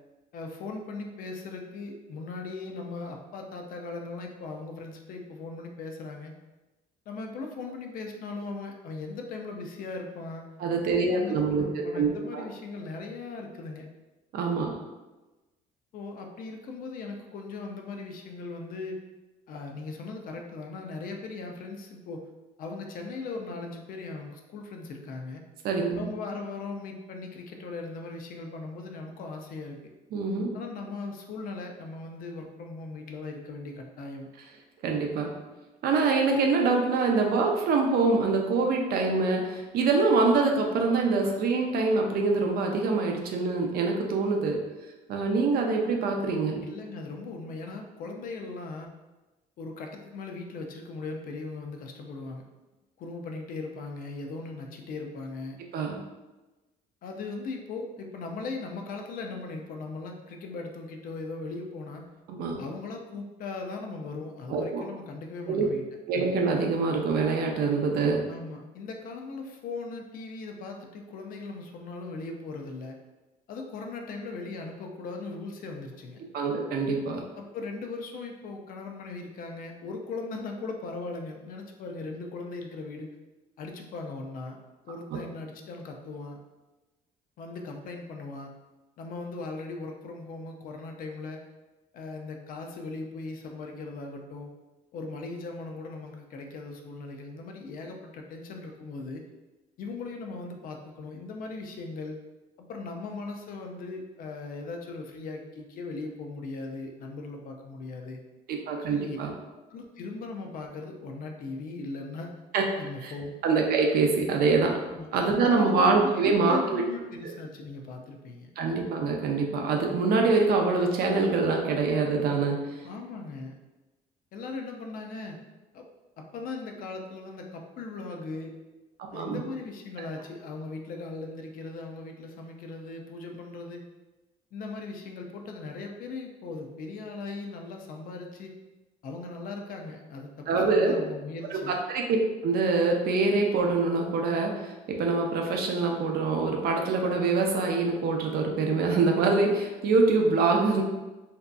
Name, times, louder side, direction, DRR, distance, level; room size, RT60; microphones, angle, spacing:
voice 1, 0.3-6.4 7.1-10.6 10.9-13.9 15.9-19.0 19.5-22.3 22.6-25.5 26.0-29.8 30.5-34.3 46.6-48.9 49.6-52.4 53.0-55.6 57.0-62.1 62.6-65.8 68.3-73.0 73.5-76.2 77.4-83.1 83.6-84.6 84.8-86.4 87.4-88.5 89.0-91.5 91.9-94.5 94.9-99.3 99.8-102.2 102.6-108.2 108.9-109.2 109.7-112.3 112.8-113.4 114.8-115.1 115.4-118.5 122.8-123.5 124.3-125.4 125.7-125.9 126.2-128.6 129.1-133.8 134.5-138.5 139.0-141.8, left 3 dB, 55° left, 3 dB, 0.4 m, -39 dB
voice 2, 10.6-12.4 14.3-14.7 25.6-26.0 30.1-30.5 34.8-35.3 35.8-44.6 45.1-46.6 55.7-56.0 62.3-62.6 64.5-64.8 65.5-65.6 66.1-68.2 76.3-77.2 85.1-85.2 108.5-109.3 112.5-112.6 113.0-113.1 113.4-114.7 115.1-116.8 118.6-122.6 129.0-129.4 140.5-140.9 141.7-142.2 142.4-150.8, right 4 dB, 65° right, 2 dB, 0.5 m, -25 dB
2.6 x 2.3 x 2.2 m, 1.1 s
cardioid pair, 110°, 17 cm